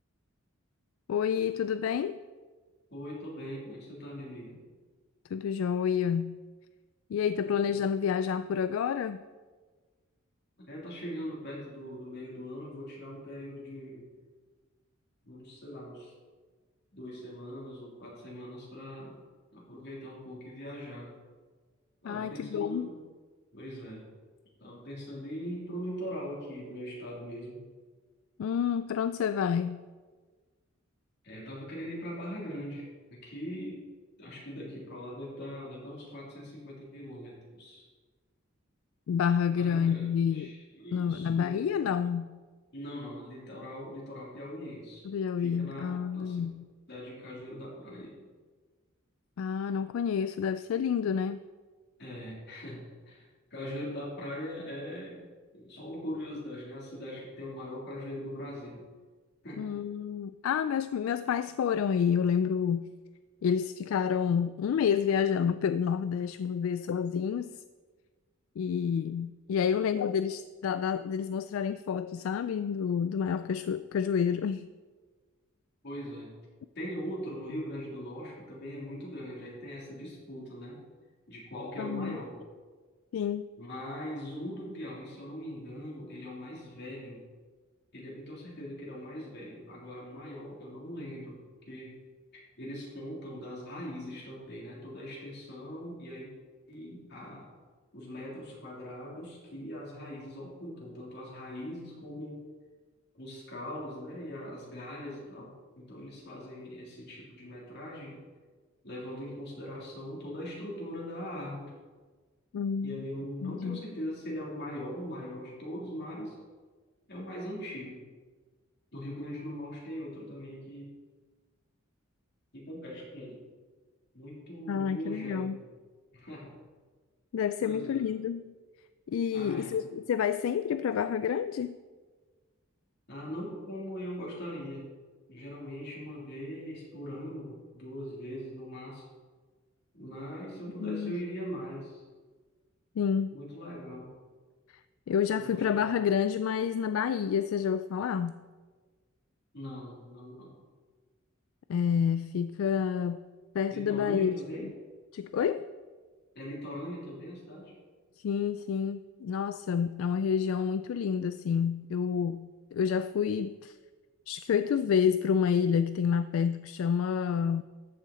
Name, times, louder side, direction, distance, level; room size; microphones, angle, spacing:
voice 1, 1.1-2.2 5.3-6.4 7.1-9.2 22.0-22.9 28.4-29.8 39.1-40.6 40.9-42.4 45.0-46.7 49.4-51.4 59.6-62.9 63.4-67.6 68.6-74.7 81.8-82.2 83.1-83.5 112.5-113.0 113.4-113.8 124.7-125.6 127.3-128.5 129.1-131.8 140.8-141.2 143.0-143.4 145.1-148.4 151.7-153.2 153.5-154.4 155.1-155.7 158.2-163.8 164.3-167.6, left 7 dB, 75° left, 0.3 m, -29 dB
voice 2, 2.9-4.6 10.6-14.1 15.2-16.1 16.9-19.2 19.5-21.1 22.0-22.9 23.5-24.1 24.6-27.6 31.2-33.8 34.2-37.9 39.5-41.6 42.7-45.1 45.4-46.4 46.9-48.2 52.0-55.2 55.5-58.9 59.4-59.7 75.8-76.3 76.7-80.8 81.3-82.4 83.6-87.2 87.9-92.0 92.3-96.3 96.7-97.5 97.9-102.4 103.1-108.2 108.8-111.7 112.8-116.4 117.1-118.1 118.9-120.9 122.5-123.4 124.1-125.7 126.1-126.6 127.6-128.0 129.3-129.8 133.1-134.9 135.3-139.0 139.9-142.0 143.3-144.1 145.3-145.9 149.5-150.6 153.7-154.7 156.3-157.7, equal, 55° left, 3.3 m, -41 dB
13.5 x 6.4 x 4.2 m
head